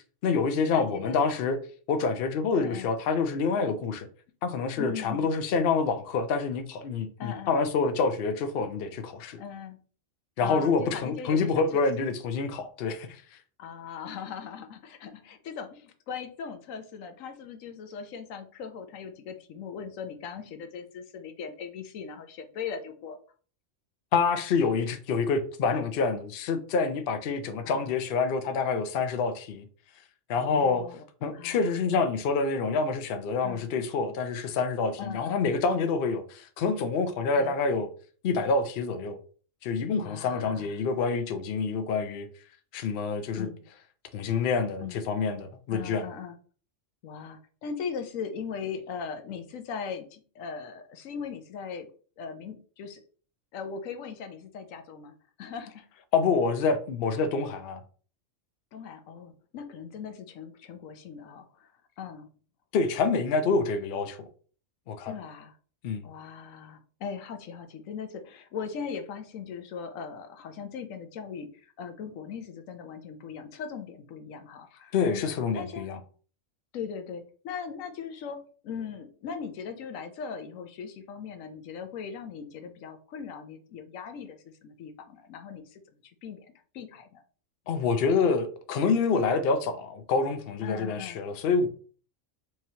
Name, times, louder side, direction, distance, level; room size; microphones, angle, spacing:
voice 1, 0.0-1.6 1.9-4.1 4.4-9.4 10.4-13.2 24.1-29.6 30.3-30.8 31.2-37.9 38.2-39.2 39.6-42.3 42.7-43.5 44.1-46.0 56.1-57.8 62.7-64.2 64.9-65.1 65.8-66.0 74.9-76.0 87.7-91.7, left 4 dB, 60° left, 0.7 m, -27 dB
voice 2, 0.7-1.4 2.5-2.9 4.8-5.3 7.2-7.6 9.4-9.8 10.4-12.1 13.6-23.2 27.6-27.9 30.4-31.0 31.3-31.7 33.4-33.7 35.0-35.4 37.3-37.8 40.0-40.8 43.4-43.6 44.8-45.0 45.7-46.4 47.0-51.9 52.2-53.0 53.5-55.8 58.7-62.3 63.5-63.6 65.0-65.5 66.0-75.2 75.5-75.9 76.7-87.2 90.6-91.2, left 6 dB, 85° left, 1.0 m, -39 dB
4.7 x 3.0 x 2.8 m
omnidirectional pair, 1.3 m